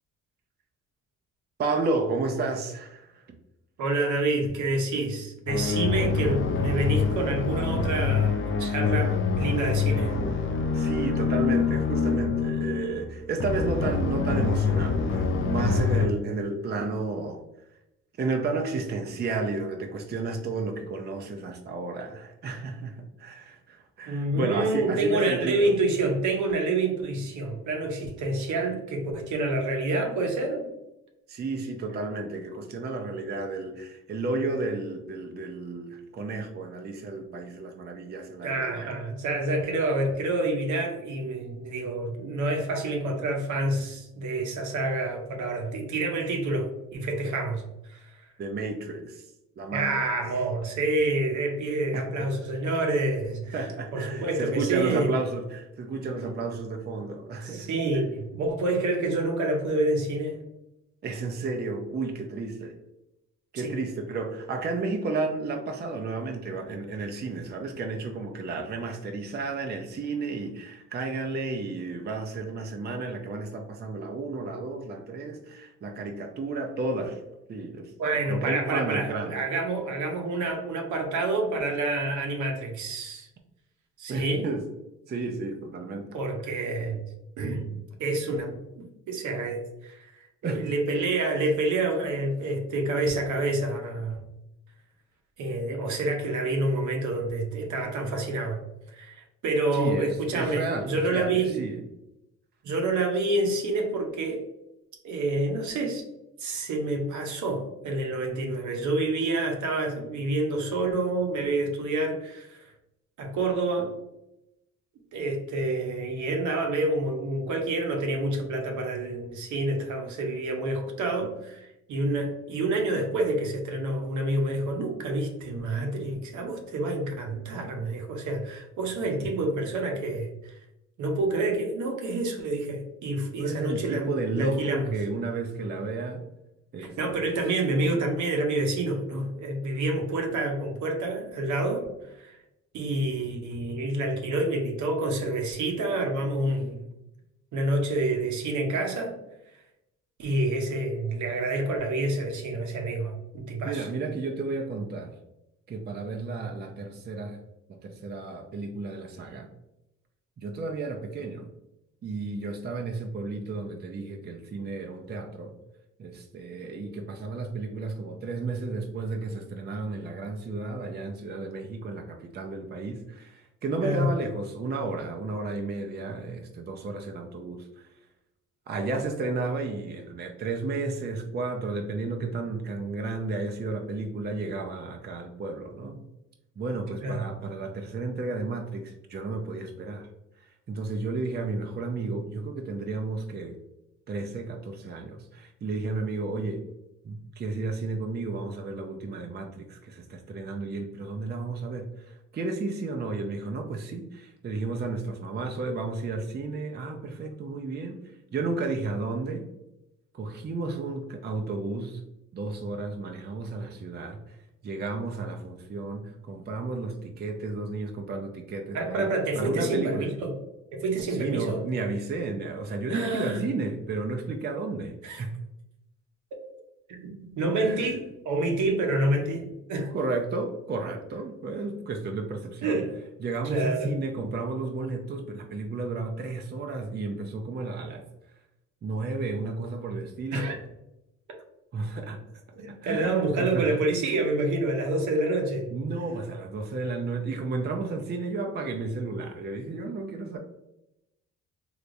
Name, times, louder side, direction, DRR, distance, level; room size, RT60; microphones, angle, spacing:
voice 1, 1.6-3.3 6.0-6.1 10.7-17.4 18.2-25.7 31.3-39.0 48.4-49.3 49.6-50.1 51.9-52.3 53.5-58.0 61.0-62.8 63.5-77.2 77.5-79.4 84.1-84.6 85.1-86.1 86.4-86.6 90.4-90.7 99.7-101.8 133.4-136.2 136.7-137.3 137.9-138.0 153.6-155.2 155.7-157.4 157.7-159.5 160.4-161.5 162.0-165.5 166.0-177.9 178.7-186.0 186.6-190.1 190.7-193.6 194.1-196.6 197.0-208.0 208.3-209.5 210.1-212.0 212.3-214.2 214.6-219.1 219.3-220.1 221.1-224.9 225.2-225.3 227.5-227.9 229.9-232.8 233.2-238.0 238.8-240.6 241.7-242.2 242.8-243.7 245.7-250.4, right 3 dB, 35° right, 2 dB, 0.5 m, -32 dB
voice 2, 3.8-10.2 24.1-30.7 38.4-48.3 49.7-53.6 53.9-55.1 57.4-60.4 63.6-63.7 78.0-83.3 84.0-84.4 86.1-87.0 87.4-94.2 95.4-98.6 98.9-101.7 102.6-104.4 105.0-106.0 106.4-112.6 113.2-113.9 115.1-130.6 131.0-134.1 134.4-134.9 136.8-141.9 142.1-142.4 142.7-146.8 147.5-149.2 150.2-153.9 173.8-174.1 187.0-187.2 218.7-220.3 220.7-221.6 222.9-223.4 225.0-225.2 226.9-229.9 232.6-232.9 233.4-234.0 240.3-240.5 242.5-245.7, right 2 dB, 75° right, 2 dB, 0.8 m, -28 dB
sound 1, 5.5-16.1, left 5 dB, 40° left, 0.6 m, -26 dB
3.2 x 2.9 x 2.5 m, 0.87 s
cardioid pair, 90°, 30 cm